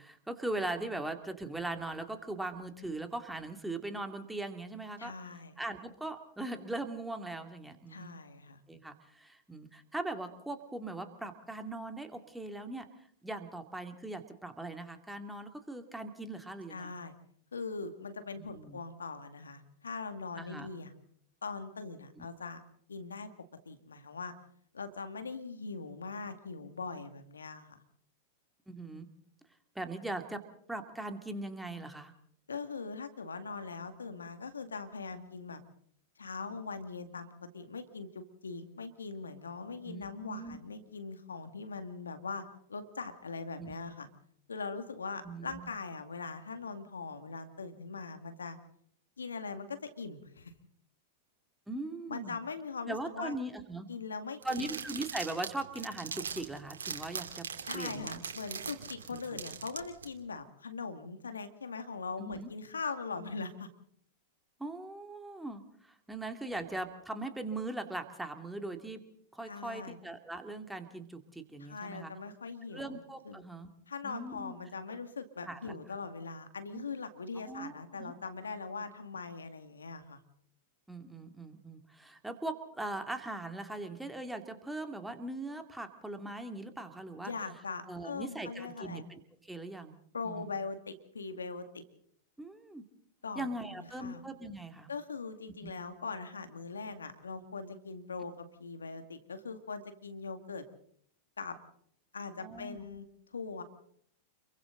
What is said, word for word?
ก็คือเวลาที่แบบว่าจะถึงเวลานอน แล้วก็คือวางมือถือ แล้วก็หาหนังสือไปนอนบนเตียง อย่างเงี้ย ใช่ไหมคะ ใชก็อ่ ่านปุ๊บก็ เออ เริ่มง่วงแล้ว อย่างเงี้ย อืใช่ม ค่โอะ เคค่ะ อืม ถ้าแบบว่าควบคุมแบบว่าปรับการนอนได้โอเคแล้วเนี่ย อย่างต่อไปนี่คืออยากจะปรับอะไรนะคะ? การนอน แล้วก็คือการกินเหรอคะ หรือใชยังไง? ่ คือมันจะเป็นผลพวงต่อกันนะคะ ถ้าเรานออนะฮได้ดีะ อะ ตอนตื่นอะเราจะกินได้ปกติ หมายความว่า เราจะไม่ได้หิวมาก หิวบ่อย แบบเนี้ยอะค่ะ อือฮึ แบบนี้อยากจะปรับการกินยังไงเหรอคะ? ก็คือถ้าเกิดว่านอนแล้วตื่นมา ก็คือจะพยายามกินแบบเช้า กลางวัน เย็นตามปกติ ไม่กินจุกจิก ไม่กินเหมือนกับว่า ไม่อกินน้ำหวาน ไม่ืม กินของที่มันแบบว่ารสจัด อะไรแบอบืเนี้ยอะค่ะ ม คือเรารู้สึกว่า อืร่างกายม อะเวลาถ้านอนพอ เวลาตื่นขึ้นมามันจะกินอะไรมันก็จะอิ่ม อืม มันจะไม่มีความแต่วรู้ส่าึกวตอ่าน นี้ อะฮะ กินแล้วไม่อตอนนี้ิ่ม คือนิสัยแบบว่าชอบกินอาหารจุกจิกเหรอคะ? ถึงว่าอยากจะใชเปล่ี่ยน ค่ะ เหมือนจุกจิกคนอื่นเนี่ย เขาก็จะกินแบบขนม สแน็ก ใช่ไหม ของเราอือฮเหมือึ นกินข้าวตลอด เวลา อ๋อ ดังนั้นคืออยากจะทำให้เป็นมื้อหลัก ๆ สาม มื้อ โดยที่คใช่่ อย ๆ ที่จะละเรื่องการกินจุกจิก อย่างใชงี้ ่ ใช่ไหมคะ? เราจะไม่ค่อยหิเรว ื่องพวก คืออะฮะ อืม ถ้านอนพอมันจะไม่รู้สึกแบอบาหหิวตลอดเวลา อันนี้คือหลักวิทอ๋อ ยาศาสตร์นะ แต่อือฮเราึ จำไม่ได้แล้วว่าทำไม อะไรอย่างเงี้ยอะค่ะ อืม ๆ ๆ ๆ แล้วพวก อ่า อาหารล่ะคะ อย่างเช่น เออ อยากจะเพิ่มแบบว่าเนื้อ ผัก ผลไม้ อย่างงี้หรือเปล่าคะ? หรือว่า อยากจะเอ่อ เพิ่ม นิสัเขยากาเรรียกกอินะไนร เนี่ยเป็นโอเคหรือยัง? อือฮึ Probiotic Prebiotic อืม ก่อยังไงอะ นกินขเพิ่ม ้าว เพิ่มยังไงคะ? ก็คือจริง ๆ แล้วก่อนอาหารมื้อแรกอะ เราควรจะกิน Pro กับ Prebiotic ก็คือควรจะกินโยเกิร์ตกับอาจจอะ๋เป็นอ ถั่ว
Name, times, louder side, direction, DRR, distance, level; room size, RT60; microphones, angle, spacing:
voice 1, 0.0-5.1 5.6-8.1 8.7-12.9 13.2-16.9 18.4-18.8 20.4-20.7 22.2-22.3 28.7-29.1 29.7-30.4 30.7-32.1 39.9-40.6 43.6-43.7 45.2-45.7 51.7-52.4 52.9-53.9 54.4-57.5 57.7-58.2 59.3-59.4 62.2-62.5 63.2-63.3 64.6-69.0 69.3-72.1 72.7-73.7 74.0-74.5 75.5-75.7 76.7-76.9 77.5-78.1 80.9-87.3 87.9-90.0 90.2-90.5 92.4-92.8 93.4-94.9 95.6-95.7 102.4-102.8, right 2 dB, 5° right, 6 dB, 2.4 m, -40 dB
voice 2, 5.0-5.5 7.9-8.6 16.7-17.1 17.5-20.9 21.4-22.6 22.9-23.3 23.7-24.3 24.7-27.8 32.5-35.6 36.2-42.4 42.7-44.1 44.5-48.6 49.2-50.5 52.1-53.3 53.9-54.7 57.6-63.7 69.4-70.0 71.6-73.0 73.3-73.4 73.9-80.2 87.2-89.0 90.1-91.8 93.2-94.2 94.9-100.6 101.4-101.6 102.1-103.6, left 4 dB, 90° left, 9 dB, 2.0 m, -41 dB
sound 1, 54.4-60.0, right 6 dB, 80° right, 2.9 m, -41 dB
29.5 x 23.0 x 3.9 m, 0.65 s
hypercardioid pair, 100°, 0 cm